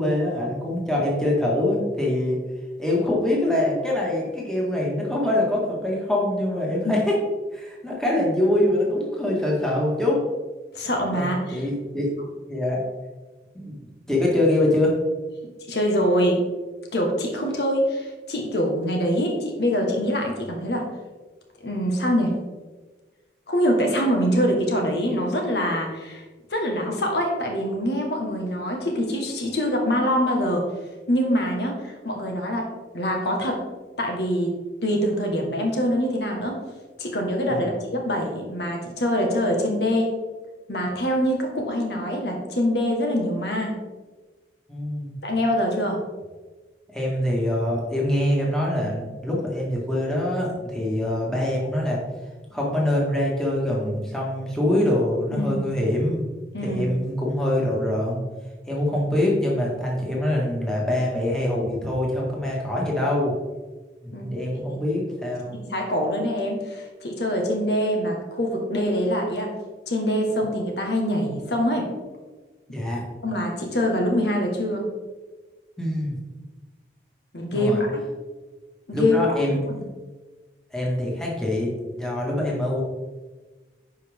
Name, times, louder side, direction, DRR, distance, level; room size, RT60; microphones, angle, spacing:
voice 1, 0.0-2.4 2.8-7.1 7.5-10.2 11.1-12.8 13.5-13.7 14.1-15.0 37.5-37.7 44.7-45.2 46.9-52.0 52.5-56.3 56.6-58.2 58.7-63.3 64.0-65.6 72.7-73.0 75.8-76.2 77.5-77.8 78.9-79.6 80.7-81.7 82.0-82.8, left 1 dB, 5° left, -4 dB, 1.7 m, -24 dB
voice 2, 10.7-11.6 15.7-16.4 16.9-20.8 21.6-22.3 23.5-26.2 26.5-30.7 31.1-32.7 32.9-33.6 34.0-34.5 34.8-36.6 37.0-40.1 40.7-43.8 45.2-46.0 55.3-55.6 56.5-56.8 64.1-64.2 64.7-64.8 65.5-69.5 69.9-71.9 73.2-74.9 77.3-78.0 78.9-79.2 79.7-79.8, equal, 75° left, 2 dB, 1.4 m, -24 dB
10.0 x 5.1 x 3.6 m, 1.3 s
head